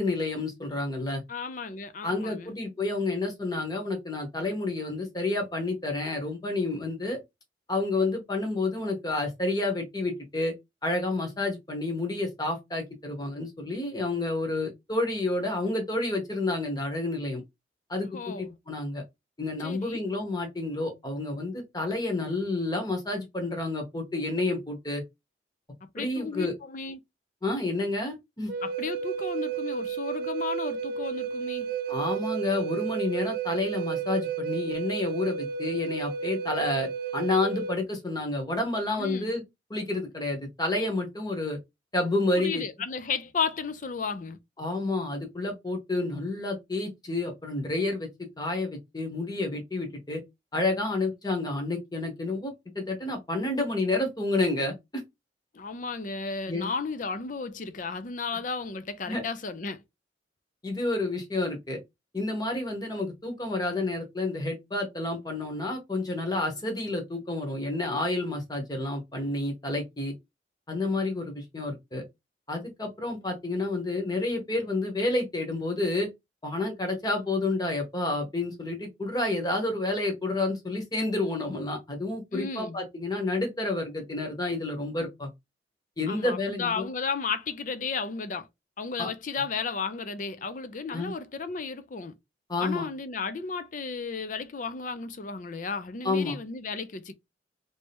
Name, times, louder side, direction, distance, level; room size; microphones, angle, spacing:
voice 1, 0.0-1.2 2.0-7.2 7.7-10.5 10.8-17.4 17.9-19.0 19.4-25.0 26.0-26.5 27.4-28.5 31.9-39.4 39.7-41.6 41.9-42.6 44.6-50.2 50.5-55.0 56.5-56.7 59.1-59.2 60.6-61.8 62.1-70.1 70.7-72.0 72.5-76.1 76.4-85.3 86.0-86.9 89.0-89.1 90.9-91.1 92.5-92.9 96.0-96.4, left 2 dB, 20° left, 1.1 m, -30 dB
voice 2, 1.3-2.5 18.1-18.5 19.6-20.0 25.9-27.0 28.6-31.7 39.0-39.3 42.4-44.4 55.5-59.8 82.3-82.8 86.1-88.5 88.8-92.1 92.6-97.1, left 5 dB, 45° left, 0.5 m, -33 dB
Wind instrument woodwind instrument, 28.5-37.8, right 8 dB, 55° right, 0.5 m, -32 dB
3.2 x 2.7 x 3.4 m
head